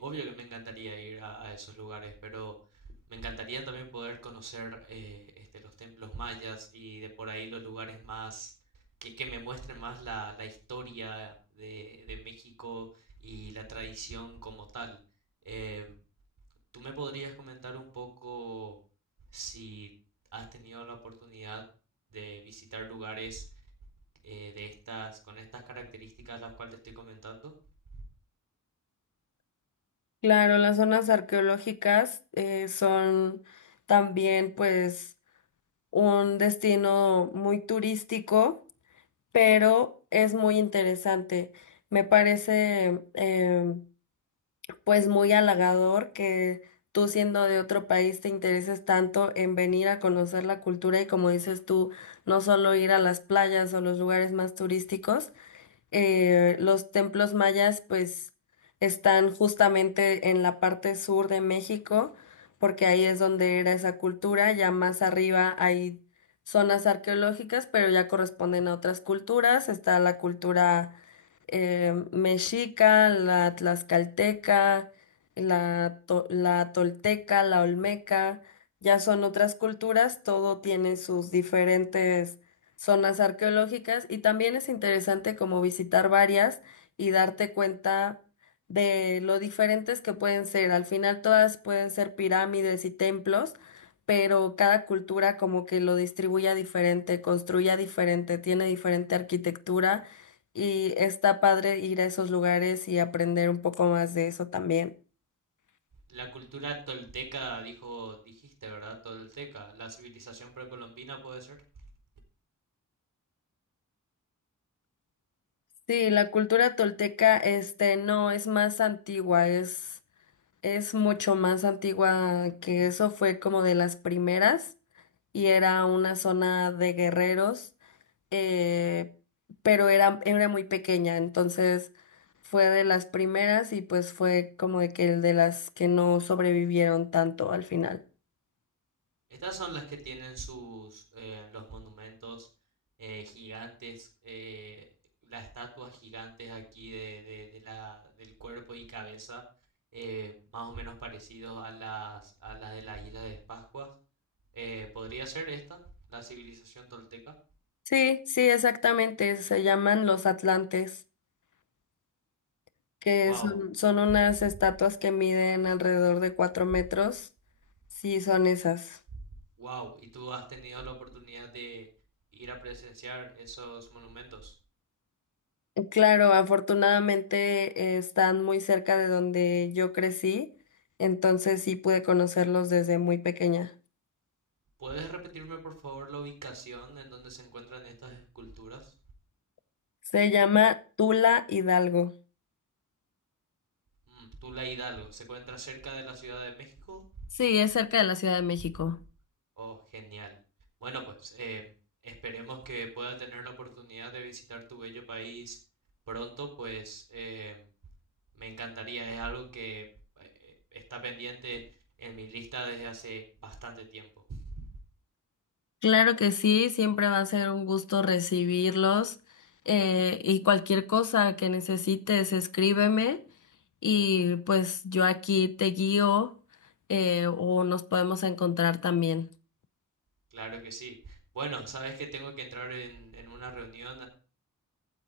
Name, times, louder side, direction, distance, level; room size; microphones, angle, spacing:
voice 1, 0.0-2.5 3.1-8.5 9.0-15.0 15.4-15.9 16.7-18.8 19.3-19.9 20.3-21.6 22.1-23.4 24.2-27.5 106.1-111.6 139.3-142.5 143.0-144.9 145.2-149.4 149.9-153.9 154.5-155.8 156.1-157.3 163.2-163.6 169.6-171.9 172.3-174.5 184.8-188.9 194.1-197.0 199.6-200.3 200.8-201.7 202.0-205.6 206.1-207.7 208.4-209.9 210.2-211.6 212.0-214.4 230.3-234.1, right 4 dB, 80° right, 4.4 m, -41 dB
voice 2, 30.2-33.4 33.9-35.0 35.9-38.6 39.3-41.5 41.9-43.8 44.9-46.6 46.9-55.6 55.9-58.1 58.8-62.1 62.6-66.0 66.5-70.9 71.5-74.8 75.4-78.4 78.8-82.3 82.8-88.1 88.7-93.5 94.1-100.1 100.5-104.9 115.9-119.8 120.6-124.6 125.3-127.7 128.3-129.1 129.6-131.9 132.5-138.0 157.9-160.9 163.1-167.3 168.0-169.0 175.8-180.5 181.0-183.7 190.1-192.1 197.4-199.0 215.8-219.1 219.7-223.2 223.8-226.3 226.9-229.3, left 7 dB, 70° left, 0.9 m, -25 dB
15.0 x 9.3 x 4.3 m
wide cardioid pair, 145°, 31 cm